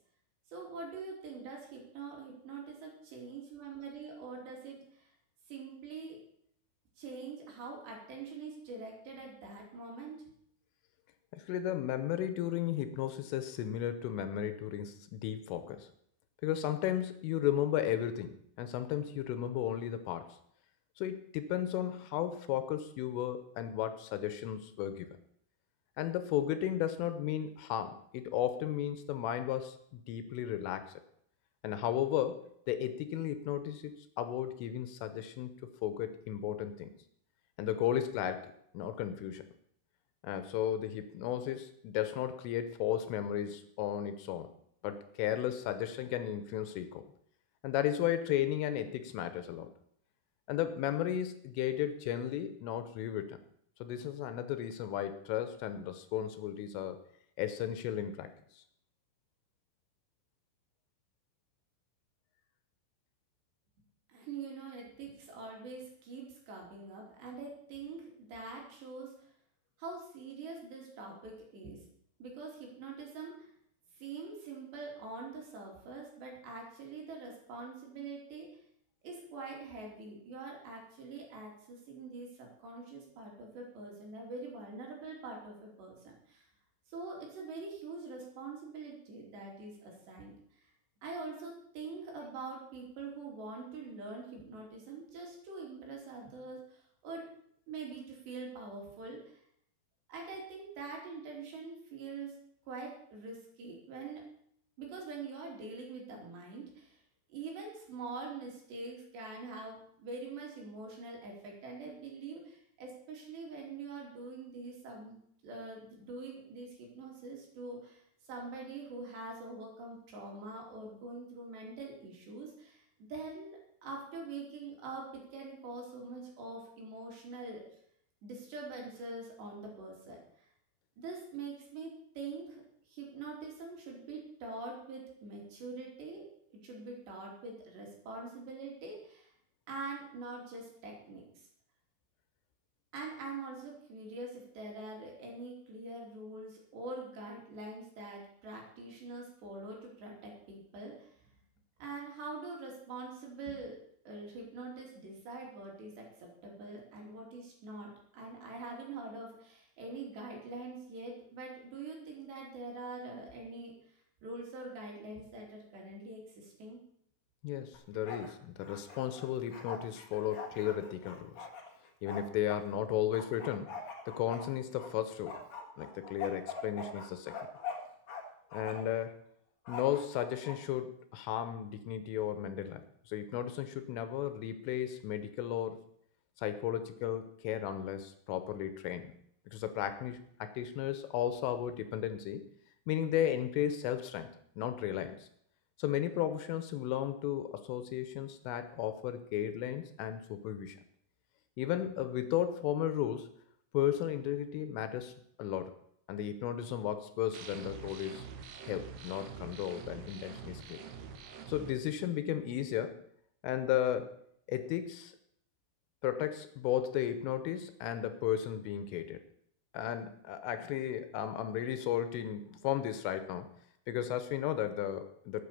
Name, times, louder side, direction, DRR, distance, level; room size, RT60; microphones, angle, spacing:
voice 1, 0.5-5.1 5.5-6.2 7.0-10.2 64.1-69.3 69.8-71.8 72.2-73.5 73.9-78.5 79.0-86.5 86.9-90.3 91.0-97.3 97.7-99.4 100.1-102.4 102.7-104.2 104.8-107.0 107.3-115.2 115.4-127.6 128.2-130.5 131.0-136.3 136.5-139.3 139.7-141.4 142.9-151.3 151.8-153.8 154.0-163.7 164.2-166.8, right 3 dB, 60° right, 0 dB, 5.1 m, -44 dB
voice 2, 11.3-15.9 16.4-20.4 21.0-25.1 26.0-31.0 31.6-36.9 37.6-39.4 40.2-44.5 44.8-47.0 47.6-49.7 50.5-53.4 53.8-57.0 57.4-58.3 167.4-171.4 172.0-173.8 174.1-175.4 175.8-177.4 178.5-179.2 179.7-185.8 186.4-189.1 189.5-192.4 192.9-194.3 194.6-195.3 195.8-200.8 201.6-203.3 203.7-205.1 205.4-205.8 206.1-208.3 208.6-210.8 211.5-213.0 213.4-214.2 214.5-215.1 216.0-219.2 219.7-223.5 223.9-225.4, left 11 dB, 80° left, 10 dB, 3.4 m, -34 dB
Bark, 167.7-168.3 168.6-172.6 173.1-174.9 175.3-178.2 178.5-179.0 179.7-180.6, left 5 dB, 55° left, 1.9 m, -43 dB
sound 1, 207.3-211.7, right 6 dB, 80° right, 2.0 m, -46 dB
13.0 x 9.0 x 7.0 m, 0.68 s
omnidirectional pair, 5.9 m